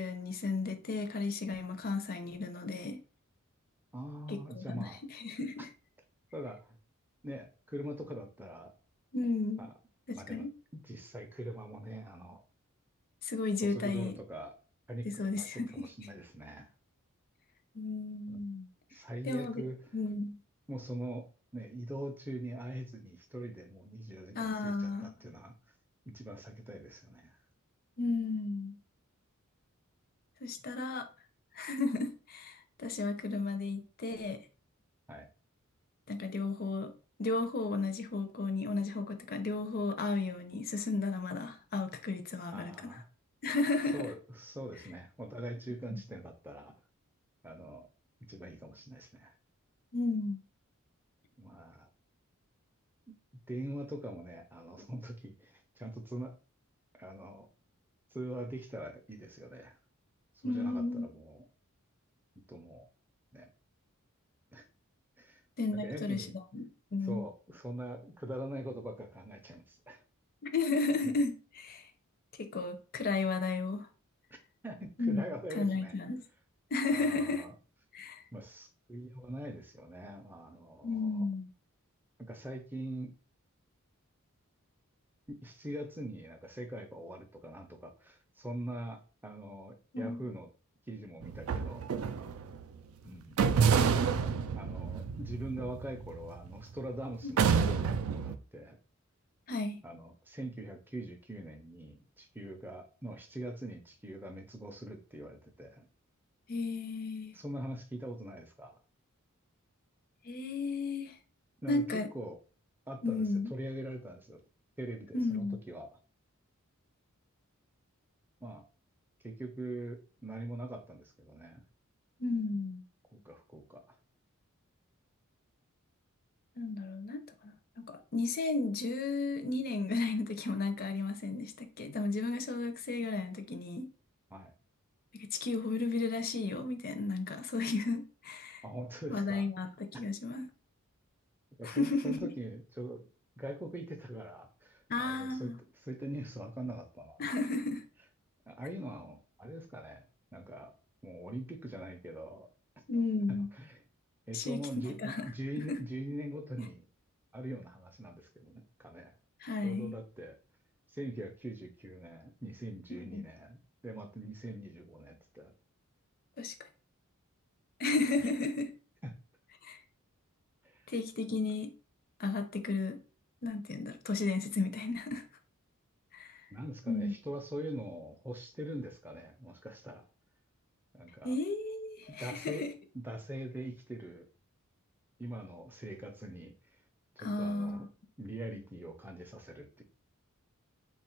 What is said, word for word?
に住んでて、彼氏が今関西にいるので、結ああ、構離じゃあまあ、れて。ただ、ね、車とかだったら、うん。あ、まあでも、確かに。実際車もね、あの、すごい渋高速道路と滞かあり、出そうですよね。あるかもしれないですね。うん。でも、最悪、うん。もうその、ね、移動中に会えずに一人でもうにじゅうよじかん過ぎちゃったっああ、ていうのは、一番避けたいですよね。うん。そしたら、私は車で行って、はい。なんか両方、両方同じ方向に、同じ方向っていうか、両方合うように進んだらまだ合う確率は上がるかな。ああ、そう、そうですね。お互い中間地点だったら、あの、一番いいかもしれないですね。うん。まあ、電話とかもね、あの、その時、ちゃんとつな、あの、通話できたらいいですよね。うそうじゃなかったらん。もう、本当もう、ね、連なんか絡取る手やけに、段。うん。そう、そんなくだらないことばっか考えちゃいます。結構暗い話題を、うん、暗い話題考えてですね。ます。ああ、まあ、救いようがないですよね。まあ、あうの、ん。なんか最近、しちがつになんか世界が終わるとかなんとか、そんな、あの、ヤフーうん。の記事も見たけど、うん、あの、自分が若い頃はノストラダムスの予言っていうのがあって、はい。あの、せんきゅうひゃくきゅうじゅうきゅうねんに地球が、のしちがつに地球が滅亡するって言われてて、えー、そんな話聞いたことないですか？えー、なんかなんか、結構あっうたんですよ。取ん、り上げられたんですよ。テレビで、そのうん、時は。まあ、結局何もなかったんですけどね。うん。幸か不幸か。なんだろう、なんとかな。なんか、にせんじゅうにねんぐらいの時もなんかありませんでしたっけ？多分自分が小学生ぐらいの時に、はい。なんか地球滅びるらしいよ、みたいな、なんかそういう あ、本当で話題すか。があった気がします。そ、その時、ちょうど外国行ってたから、あの、そういった、あそういったニュース分かんなかったな。あ。ああいうのは、あれですかね。なんか、もうオリンピックじゃないけど、うあの、ん。えとの周期とか。じゅう、じゅうにねん、じゅうにねんごとにあるような話なんですけどね、かね。ちょうどだはい。って、せんきゅうひゃくきゅうじゅうきゅうねん、2012うん。年、で、またにせんにじゅうごねんっつって、確かに。定期的に上がってくる、なんて言うんだろう、都市伝説みたいな。なんですかね、うん。人はそういうのを欲してるんですかね、もしかしたら。なんか、え惰性、え惰性で生きてる今の生活に、ちょっとあの、ああリアリティを感じさせるっていう。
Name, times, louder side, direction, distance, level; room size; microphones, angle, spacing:
voice 1, 0.0-3.0 4.3-5.7 9.1-9.7 10.1-10.5 13.2-14.1 15.0-15.9 17.7-18.7 19.2-19.6 19.9-20.4 24.3-25.1 28.0-28.8 30.4-31.1 31.5-34.4 36.1-36.9 37.2-42.7 43.4-44.1 49.9-50.4 60.4-61.1 65.6-66.2 66.5-66.6 66.9-67.2 70.4-71.8 72.4-73.9 75.0-75.2 75.5-76.2 76.7-77.4 77.9-78.2 80.8-81.5 89.9-90.3 97.2-97.3 99.5-99.8 106.5-107.3 110.2-111.1 111.7-112.1 113.0-113.5 115.1-115.6 122.2-122.8 126.6-133.9 135.2-138.6 139.1-140.5 141.6-142.2 144.9-145.6 147.2-147.8 152.9-153.5 154.3-154.6 155.0-155.3 155.7-155.8 159.4-159.9 163.0-163.2 166.4-166.5 167.8-168.7 169.6-169.8 170.9-171.7 172.2-173.0 173.4-175.2 176.1-176.3 176.9-177.1 181.2-182.7 187.2-187.9, left 3 dB, 40° left, 0.5 m, -34 dB
voice 2, 3.9-5.0 6.3-6.8 7.2-8.7 9.6-9.7 10.1-10.5 10.7-12.4 13.6-14.6 14.9-15.4 15.7-16.7 18.3-18.4 18.9-19.8 20.7-21.3 21.5-25.5 26.1-27.4 35.1-35.3 42.5-43.1 43.9-46.7 47.4-47.9 48.3-49.3 51.4-51.9 53.1-53.2 53.5-56.3 56.9-57.5 58.1-59.8 60.4-61.4 62.5-62.9 63.3-63.5 64.5-64.7 65.2-65.4 65.7-66.3 67.0-70.0 74.3-76.0 76.9-77.5 78.3-81.2 82.2-83.1 85.3-90.5 90.9-91.8 93.0-93.4 94.6-98.8 99.8-105.9 107.3-108.8 111.6-112.4 112.9-114.4 114.8-116.0 118.4-118.6 119.2-121.6 123.1-124.0 134.3-134.5 138.6-139.5 141.6-143.0 143.4-147.2 148.5-150.1 150.3-150.7 151.0-152.5 153.6-153.8 154.3-156.9 157.3-159.1 159.6-160.4 160.9-163.6 163.8-165.5 168.0-168.2 169.0-169.1 170.6-170.9 176.5-180.1 180.9-181.4 182.1-182.7 182.9-184.3 185.2-186.8 187.2-187.9 188.2-189.8, right 1 dB, 10° right, 0.4 m, -43 dB
sound 1, 91.2-92.6 93.4-96.8 97.4-98.4, right 6 dB, 70° right, 0.3 m, -29 dB
3.3 x 2.3 x 4.3 m
head